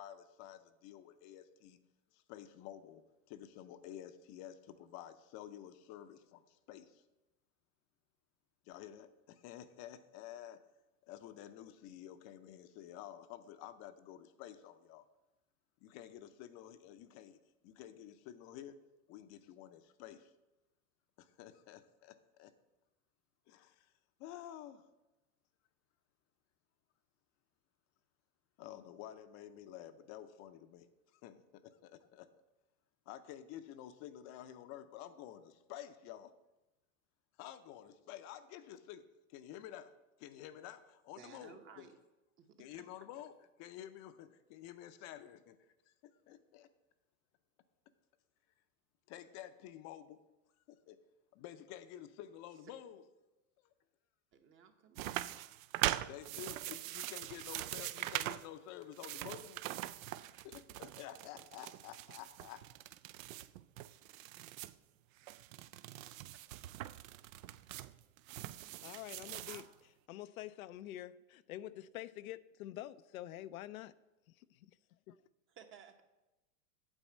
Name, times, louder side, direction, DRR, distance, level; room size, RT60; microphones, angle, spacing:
voice 1, 0.0-1.8 2.1-7.0 8.7-10.6 11.0-15.0 15.8-17.4 17.6-18.8 19.1-20.3 21.2-22.5 23.5-23.9 24.2-24.9 28.6-30.9 31.1-32.3 33.1-36.3 37.4-41.9 42.6-45.6 45.9-46.0 46.3-46.7 49.1-50.2 50.7-51.0 51.3-53.0 53.6-53.7 56.0-59.6 60.4-62.6, left 11 dB, 40° left, 11 dB, 0.6 m, -51 dB
voice 2, 41.2-42.0 42.4-42.5 54.3-55.3 66.3-66.4 69.4-69.7 75.5-76.0, right 7 dB, 30° right, 6 dB, 0.9 m, -57 dB
sound 1, 55.0-58.5 58.8-64.8 65.2-69.7, right 15 dB, 75° right, 0.5 m, -42 dB
voice 3, 68.8-69.6 70.1-73.9 74.4-74.7 75.1-75.2, left 14 dB, 85° left, 13 dB, 0.5 m, -47 dB
8.8 x 4.2 x 7.2 m, 1.0 s
supercardioid pair, 125°, 41 cm